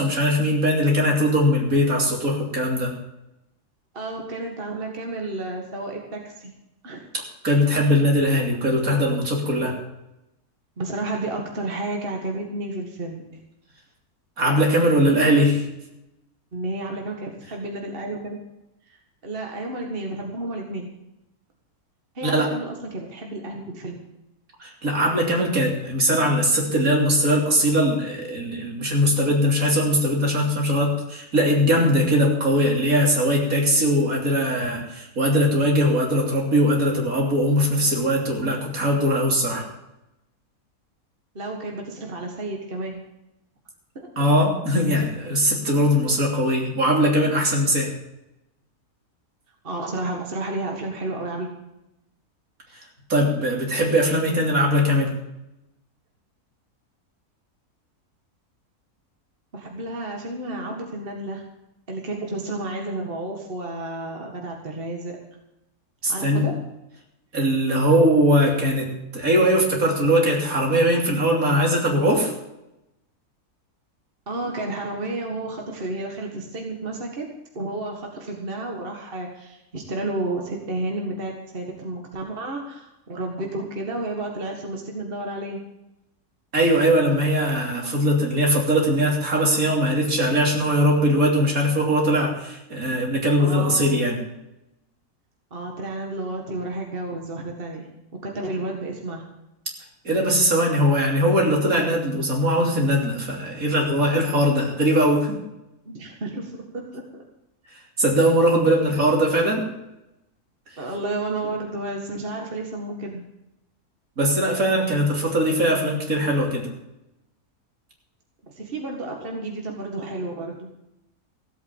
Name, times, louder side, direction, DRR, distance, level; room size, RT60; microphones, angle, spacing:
voice 1, 0.0-2.9 7.1-9.8 14.4-15.6 22.2-22.5 24.6-39.7 44.2-47.9 53.1-55.2 66.0-66.5 67.3-72.3 86.5-94.2 100.1-105.4 108.0-109.7 114.2-116.7, equal, 65° right, 0 dB, 3.5 m, -20 dB
voice 2, 3.9-6.5 6.8-7.0 10.8-13.2 14.7-14.8 16.5-18.4 18.9-19.0 19.2-20.9 22.2-24.0 41.3-43.0 44.0-44.1 49.6-51.5 54.3-54.6 59.5-61.4 61.9-65.2 66.1-66.5 74.3-77.3 77.5-85.6 93.4-93.9 95.5-97.9 98.2-99.2 101.3-101.4 105.9-107.0 110.8-113.2 118.4-120.7, right 2 dB, 35° right, 1 dB, 2.0 m, -31 dB
15.5 x 8.5 x 7.4 m, 0.90 s
omnidirectional pair, 1.6 m